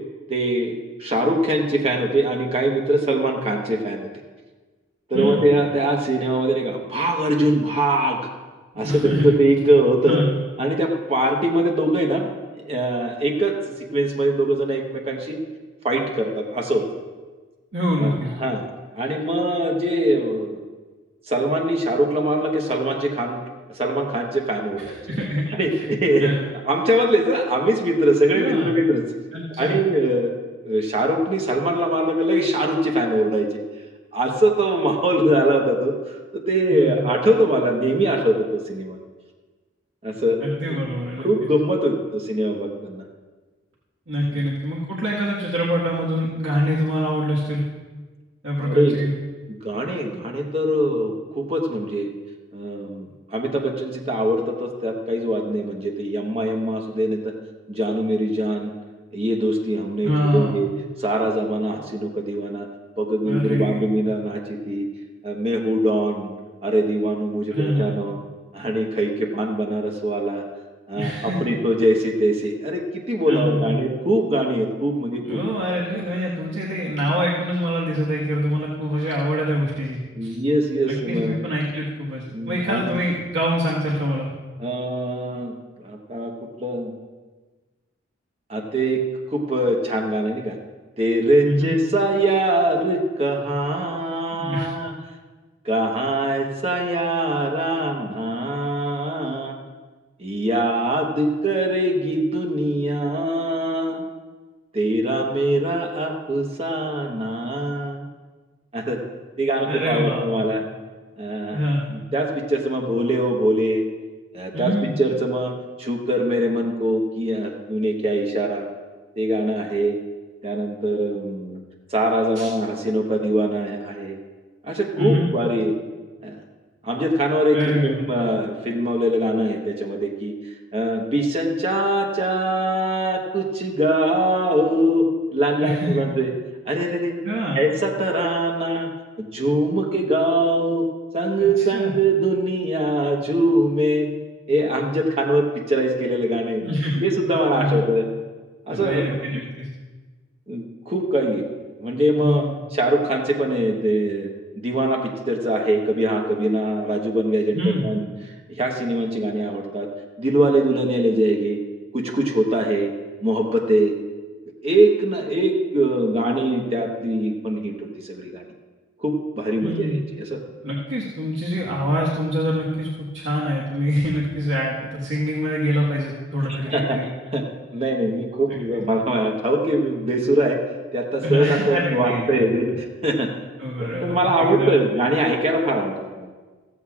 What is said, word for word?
ते शाहरुख खानचे फॅन होते आणि काही मित्र सलमान खानचे फॅन होते. तर मग हं. त्या त्या सिनेमामध्ये नाही का, "भाग अर्जुन भाग!" असं त्यांचं ते एक होतं हं. आणि त्या पार्टीमध्ये दोघं आहे ना, अ, एकच सिक्वेन्समध्ये दोघं जण एकमेकांशी फाईट करतात असं होतं. हो, अ, नक्कीच. हां. आणि मग जे अ, सलमाननी शाहरुखला मारलं, की सलमानचे खान सलमान खानचे फॅन ओरडायचे आणि हां. आमच्यामधलेच हां, आम्हीच मित्र, सगळे हां. मित्र-मित्रच आणि अच्छा. अ, शाहरुखनी सलमानला मारलं, की लगेच शाहरुखचे फॅन ओरडायचे. असं तो माहोल झाला होता तो. तर ते हं. आठवतं मला, नेहमी आठवतो तो सिनेमा. असं अगदी खूप बरोबर आहे. खूप नक्कीच. गंमत होती तो सिनेमा बघताना. नक्की, नक्की. मग कुठल्या एखाद्या चित्रपटामधून गाणी तुम्हाला आवडले असतील, त्या अरे! प्रकारची? गाणे, गाणे तर अ, खूपच म्हणजे अ, अमिताभ बच्चनची तर आवडतातच, त्यात काहीच वाद नाही. म्हणजे ते यम्मा यम्मा असू दे, नाहीतर जानू मेरी जान, ये दोस्ती हम नहीं हां. तोडेंगे, सारा जमाना हसीनो का दीवाना, पग घुंघरू बांध अरे! मीना नाची थी, अ, मैं हूँ डॉन, अरे दीवानो मुझे हां. पहचानो आणि खई के पान बनारस वाला, अ, अपनी तो जैसी तैसी. अरे किती बोलावं हां. गाणी, खूप गाणी आहेत, खूप म्हणजे खूप. हो, अरे नाही म्हणजे तुमचे ते नाव ऐकूनच मला दिसत आहे, की तुम्हाला खूप अशी आवड आहे त्या गोष्टीची. Yes, yes. नक्कीच मी मग पण ऐकलीत खूपच. मग अं, एखादं आणि तुम्ही गाऊन सांगताल का मला? अ, आता कुठलं? अ, ते एक खूप अ, छान गाणं आहे नाही का, तेरे हं, हं. जैसा यार कहाँ, कहाँ ऐसा याराना, याद करेगी दुनिया, तेरा मेरा अफसाना. असं ते गाणं खूप अरे वाह! आवडतं मला. अ, हां. त्याच पिक्चरचं मग भोले ओ भोले, अ, त्याच हं. पिक्चरचं मग छू कर मेरे मन को किया तूने क्या इशारा, ते गाणं आहे. त्यानंतर अ, सारा जमाना हसीनो का दीवाना आहे. असे हं, खूप हं. भारी अ, अमजद खानवर एक अरे वाह! फिल्म अ, फिल्मवलेलं गाणं आहे त्याच्यामध्ये, की अ, बिशन चाचा कुछ गाओ, लहान लहान मुलांचं आहे. अरे रे रे! हां. ऐसा तराना झूम के गाओ, संग अच्छा. संग दुनिया झूमे. हे अमजद खानवर पिक्चराइज केलेलं गाणं आहे. ते सुद्धा मला आठवतं. असं नाही, नक्की, नक्कीच. अ, खूप काही आहे. म्हणजे मग हो. शाहरुख खानचे पण आहे ते दिवाना पिक्चरचं आहे, कभी हां कभी ना, राजू बन गया हं. जेंटलमॅन ह्या सिनेमांची गाणी आवडतात. दिलवाले दुल्हनिया ले जाएंगे, कुछ कुछ होता है, मोहब्बतें. एक ना एक अ, गाणी त्यातली पण हिट होती सगळी गाणी. खूप भारी मजा हं. यायची असं. नक्कीच तुमची जी आवाज तुमचा तर नक्कीच खूप छान आहे. तुम्ही नक्कीच ॲक्ट आता सिंगिंगमध्ये गेला पाहिजे थोडं तरी कधीतरी. नाही, नाही. मी खूप नक्कीच. मला ठाऊक आहे मी बेसुरा आहे. ते आता सहज असं अरे नाही, वाटतंय नाही. ते. पण मला बरोबर. अगदी आवडतं. बरोबर. गाणी ऐकायला फार आवडतात मला.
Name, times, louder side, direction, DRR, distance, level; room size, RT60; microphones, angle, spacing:
voice 1, 0.3-0.7 1.0-4.1 5.1-8.2 8.8-10.2 10.6-12.3 12.6-13.5 13.9-15.4 15.8-16.9 18.0-18.6 18.9-20.6 21.3-23.4 23.7-25.0 25.5-26.3 26.6-29.0 29.6-30.3 30.6-33.6 34.1-39.0 40.0-40.4 40.7-40.8 41.2-43.0 44.3-44.4 48.6-49.0 49.5-52.1 52.5-57.3 57.7-58.7 59.1-60.7 61.0-62.7 63.0-64.9 65.2-66.3 66.6-68.2 68.5-70.4 70.9-75.4 75.9-76.1 80.1-81.4 82.3-83.0 84.6-86.3 86.6-86.9 88.5-89.0 89.3-90.6 91.0-94.9 95.6-99.6 100.2-104.1 104.7-108.1 108.7-109.0 109.4-110.7 111.2-111.6 111.9-113.8 114.3-118.7 119.2-120.0 120.4-121.6 121.9-124.2 124.6-125.7 126.2-126.4 126.8-130.3 130.7-136.3 136.7-137.1 137.5-138.9 139.2-140.8 141.1-144.1 144.5-146.6 147.0-148.0 148.7-149.4 150.5-151.4 151.8-152.5 152.7-154.3 154.6-158.1 158.6-159.9 160.2-161.6 161.9-162.9 163.2-163.9 164.6-168.5 169.0-170.4 176.4-180.6 180.9-183.3 183.8-186.3, right 1 dB, 30° right, 1 dB, 1.2 m, -22 dB
voice 2, 8.8-9.3 9.7-9.8 10.0-10.4 17.7-18.3 25.1-25.5 26.2-26.5 28.3-28.7 29.3-29.8 36.7-37.1 40.4-41.3 44.1-47.6 48.4-49.1 60.0-60.6 63.2-63.8 67.5-67.9 70.9-71.5 73.3-73.8 75.3-80.3 80.9-84.3 91.4-91.7 94.3-94.7 109.7-110.4 111.5-112.0 114.5-114.9 122.4-122.5 125.0-125.3 127.5-128.0 135.6-136.0 137.2-137.6 141.4-141.5 141.7-141.9 146.6-147.0 147.6-147.8 148.7-149.7 152.2-152.6 157.5-157.9 169.6-170.0 170.6-177.0 178.5-178.6 181.2-182.5 183.6-184.8, equal, 75° right, -5 dB, 1.7 m, -24 dB
15.0 x 14.0 x 2.5 m, 1.3 s
head